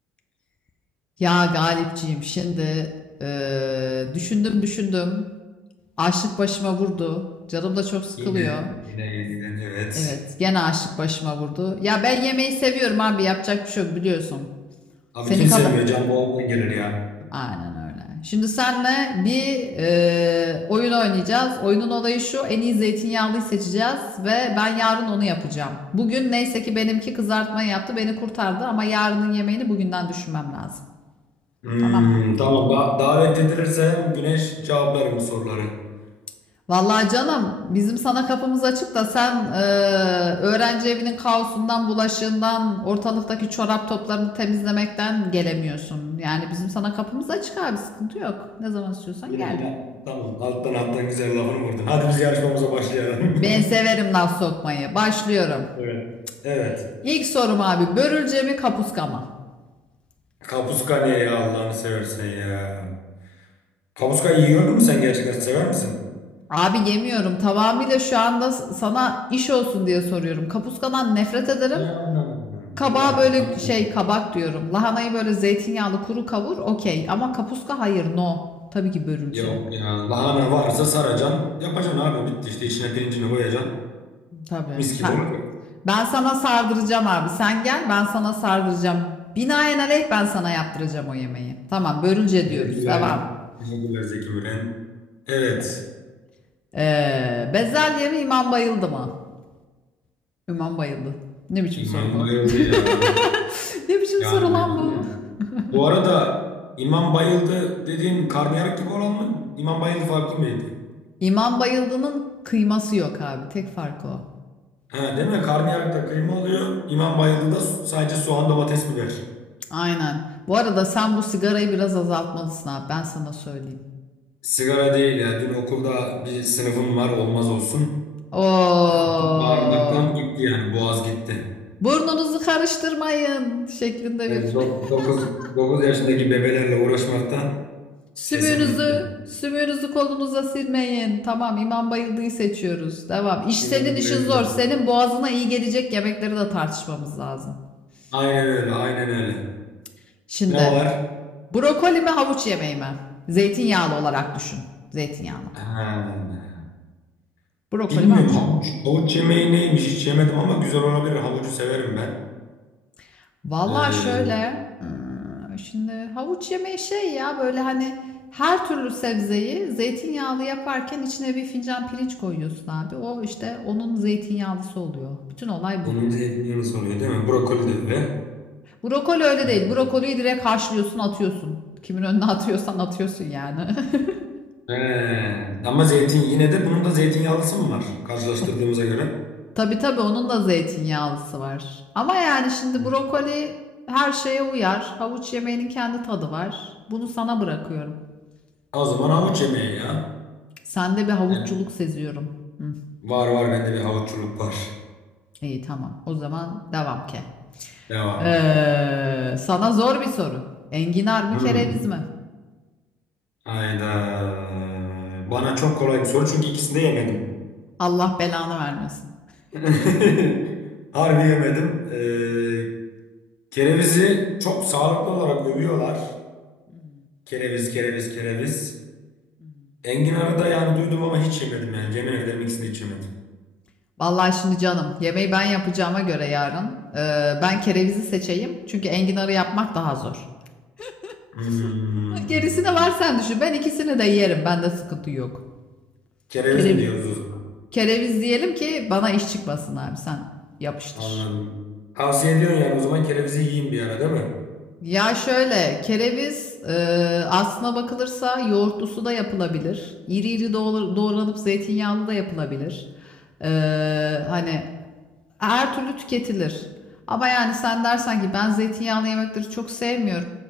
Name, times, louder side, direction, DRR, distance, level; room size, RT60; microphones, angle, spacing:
voice 1, 1.2-2.9 3.2-5.2 6.0-8.7 10.0-14.5 15.3-15.7 17.3-30.7 31.8-32.1 36.7-49.6 53.4-55.7 57.0-59.3 66.5-71.9 72.8-78.4 78.7-79.6 84.3-85.2 85.8-93.2 96.7-99.1 100.5-101.2 101.5-105.1 105.4-105.8 111.2-114.2 119.7-120.2 120.5-123.8 128.3-130.1 131.8-134.4 135.0-135.3 138.2-147.5 150.3-150.8 151.5-153.0 153.3-154.6 154.9-155.5 157.7-158.3 163.4-168.0 168.3-176.0 178.8-181.6 181.8-184.2 189.6-193.5 193.9-197.9 200.7-202.3 202.6-202.8 205.4-207.2 207.6-207.9 208.2-210.4 210.7-212.0 217.8-218.9 226.7-227.0 229.4-229.5 234.0-240.2 240.8-241.1 241.5-241.7 242.1-245.3 246.5-246.9 247.7-250.2 250.6-251.3 254.8-264.7 265.4-266.7 267.1-270.2, left 4 dB, 25° left, 4 dB, 0.5 m, -22 dB
voice 2, 8.1-8.6 8.9-10.1 15.1-17.0 31.6-35.7 49.2-49.7 50.1-53.7 55.7-56.0 56.4-56.8 60.4-62.9 64.0-65.9 71.7-73.5 79.3-83.7 84.8-85.2 92.5-93.1 93.6-94.7 95.3-95.8 101.8-103.1 104.2-105.0 105.7-106.3 106.8-110.6 114.9-119.2 124.4-127.9 128.9-131.4 134.3-137.5 138.2-139.0 143.6-144.4 148.1-149.4 150.5-151.0 155.5-156.7 157.9-162.1 163.6-164.3 175.8-178.1 184.7-189.1 192.8-192.9 198.7-200.1 201.3-201.4 203.0-204.7 207.9-208.2 211.3-211.6 213.5-217.2 219.5-220.5 220.9-222.7 223.5-226.1 227.3-228.7 229.8-233.0 241.3-242.8 246.3-247.4 250.9-251.5 251.9-254.3, left 4 dB, 80° left, 4 dB, 1.3 m, -21 dB
6.8 x 4.4 x 6.7 m, 1.3 s
cardioid pair, 135°, 4 cm